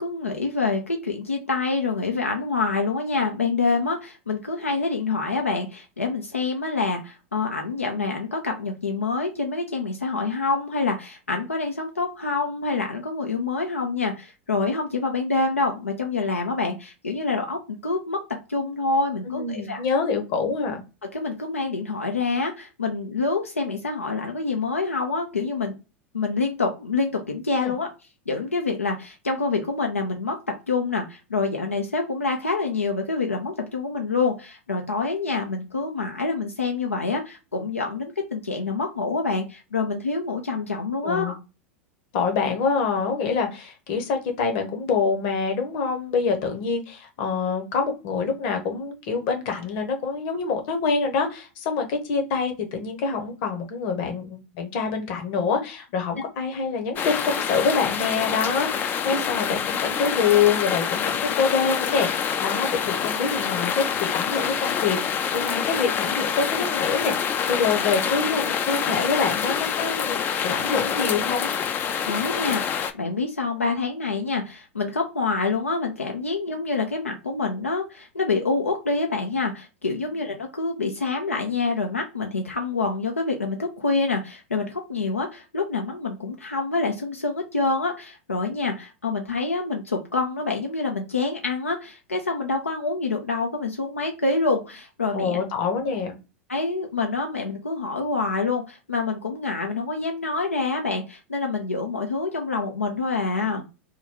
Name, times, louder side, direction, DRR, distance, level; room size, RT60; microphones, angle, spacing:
voice 1, 0.0-19.8 21.1-25.8 26.1-27.9 28.3-30.4 30.7-41.4 72.0-72.7 72.9-95.4 96.5-103.7, left 3 dB, 90° left, 2 dB, 0.5 m, -26 dB
voice 2, 19.3-20.8 27.6-27.7 41.0-41.3 42.1-70.2 70.4-71.5 95.1-96.1, left 5 dB, 50° left, 4 dB, 0.9 m, -26 dB
sound 1, 57.0-72.9, left 7 dB, 30° left, 0.4 m, -26 dB
3.0 x 2.3 x 3.4 m, 0.29 s
figure-of-eight pair, 90°, 7 cm